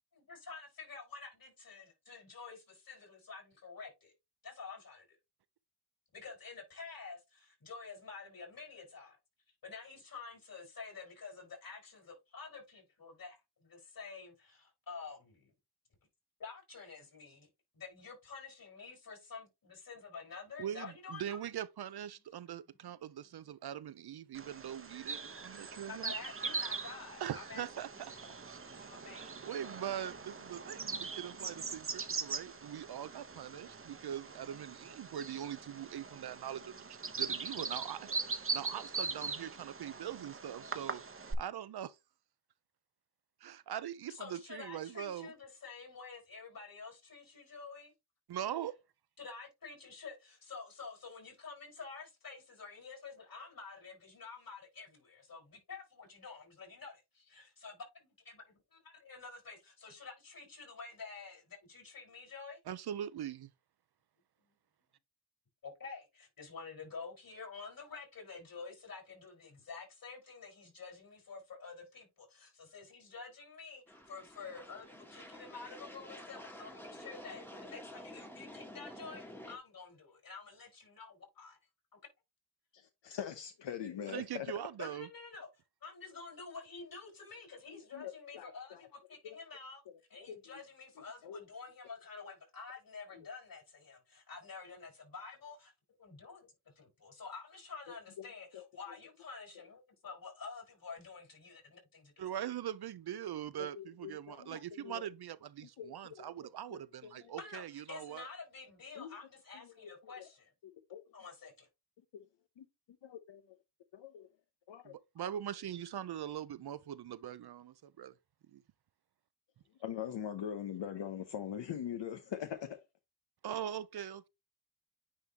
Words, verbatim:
I'm just trying to figure out what I did to, to Joy specifically so I can correct it. That's all I'm trying to do. Because in the past, Joy has minded me a many a times. But now he's trying to say that because of the actions of other people that have the same um, doctrine as me, that you're punishing me for some the sins of another? Is that what We you're doing, didn't we Joey? get punished on the account of the sins of Adam and Eve, even though we didn't commit I'm not at, you're not God. I'm asking you. transgression? You a man. Wait, but this is the thing. We can apply the same principle, right? We all got punished because Adam and Eve were the only two who ate from that knowledge of good and evil. Now I, now I'm stuck down here trying to pay bills and stuff. So I don't know. I didn't eat from So the should tree I treat myself. you the same way as everybody else treats you, Joey? No. Should I treat you? Should so so so when you come into our spaces or any other space, but I'm modded in because you know I'm modded everywhere. So be careful what you're doing. I'm just letting you know that. So if I if I'm modded in another space, so should I treat you the way that that you treat me, Joey? Absolutely. Okay. Just wanted to go here on the record that Joey said I can do the exact same thing that he's judging me for for other people. So since he's judging me for for other people kicking him out of a room and stuff, because I'm pretty sure that the next time you get kicked out, Joey, I'm gonna do it, and I'm gonna let you know why. Okay? That's petty, I man. didn't kick you out No, no, no, though. no, no, no. I'm just gonna do what he do to me because he's judging me for other people kicking him out, and he's judging me for other people doing him a kind of way. But I've never done that to him. I've never done that to Bible. I don't do it to people. So I'm just trying to understand why you punishing me for what other people are doing to you that has nothing to do Why with is me. it a big deal that people get mod? Like if you modded me up at least once, I would have. I would have been like, No, no, no. okay, you know It's what? not a big deal. I'm just asking you a question. Hold on one second. B- Bible machine, you sounded a little bit muffled in the background. What's up, brother? I know that's my girl in the background on the phone. Let me mute up. Oh, okay, okay.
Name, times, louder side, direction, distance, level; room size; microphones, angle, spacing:
voice 1, 0.1-4.1 4.4-5.2 6.1-9.2 9.6-15.5 16.4-17.5 17.7-21.4 22.8-23.0 23.4-23.5 25.4-27.6 27.9-29.3 44.1-47.9 49.2-62.6 65.6-81.6 84.8-85.5 85.8-89.8 90.1-95.7 96.0-96.5 96.7-102.3 107.4-110.5 111.1-111.7, left 4 dB, 50° left, 4.7 m, -49 dB
voice 2, 20.6-26.1 27.2-28.1 29.1-41.0 41.4-42.0 43.4-45.3 48.3-48.8 62.7-63.5 84.1-85.1 102.2-108.3 114.8-118.1 118.5-118.6 123.4-124.3, right 10 dB, 60° right, 0.6 m, -42 dB
Bird vocalization bird call bird song, 24.3-41.3, right 4 dB, 30° right, 0.9 m, -41 dB
sound 1, 73.9-79.6, left 1 dB, 5° left, 1.4 m, -50 dB
voice 3, 82.7-84.5 87.9-88.4 88.7-88.8 89.2-89.4 90.3-90.4 91.2-91.4 92.2-92.3 98.2-98.3 98.5-98.6 103.6-105.0 105.8-106.2 107.0-107.3 109.0-109.1 109.6-109.7 110.2-110.3 110.9-111.0 112.1-112.2 112.6-112.7 113.0-113.6 113.9-114.3 114.7-114.9 119.8-122.8, left 9 dB, 75° left, 0.8 m, -42 dB
9.6 x 3.7 x 2.8 m
wide cardioid pair, 105°, 44 cm